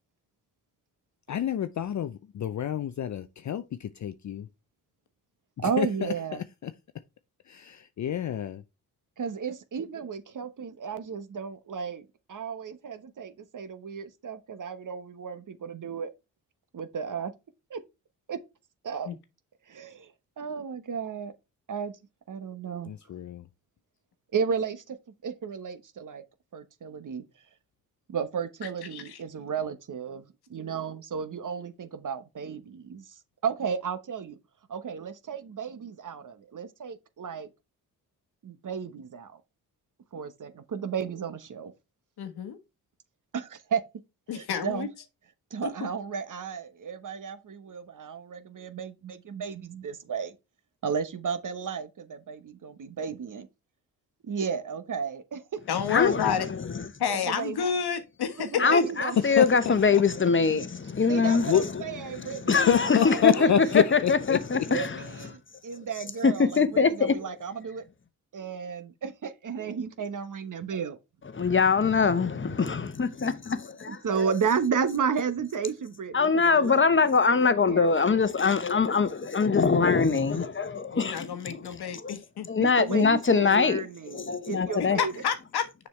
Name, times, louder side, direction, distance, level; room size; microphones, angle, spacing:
voice 1, 1.3-4.5 5.6-6.7 7.5-8.6 22.9-23.5 59.2-60.3 61.4-61.6 62.5-64.6, left 9 dB, 45° left, 0.5 m, -28 dB
voice 2, 5.6-6.4 9.2-16.1 16.7-17.3 17.7-17.8 18.3-18.4 18.8-19.1 19.7-21.3 21.7-22.0 22.3-22.9 24.3-25.0 25.2-26.2 26.5-27.2 28.1-34.4 34.7-37.5 38.4-39.4 40.1-41.7 43.3-43.8 44.3-44.9 45.5-50.4 50.8-53.5 54.2-55.4 56.1-56.2 57.1-57.6 58.4-59.2 61.1-62.6 63.4-63.5 64.7-65.3 65.6-67.8 68.3-71.0 73.9-78.1 82.6-85.2, right 6 dB, 50° right, 1.1 m, -33 dB
voice 3, 42.2-42.6 44.3-44.9 55.7-56.5 57.0-58.8 80.9-82.5 85.0-85.7, left 8 dB, 70° left, 1.2 m, -29 dB
voice 4, 55.8-56.9 58.6-61.5 62.2-63.3 63.7-64.9 66.2-67.1 71.3-74.0 76.1-82.2 82.5-83.8 84.1-85.0, left 5 dB, 30° left, 1.0 m, -23 dB
6.8 x 5.3 x 3.1 m
supercardioid pair, 50°, 40 cm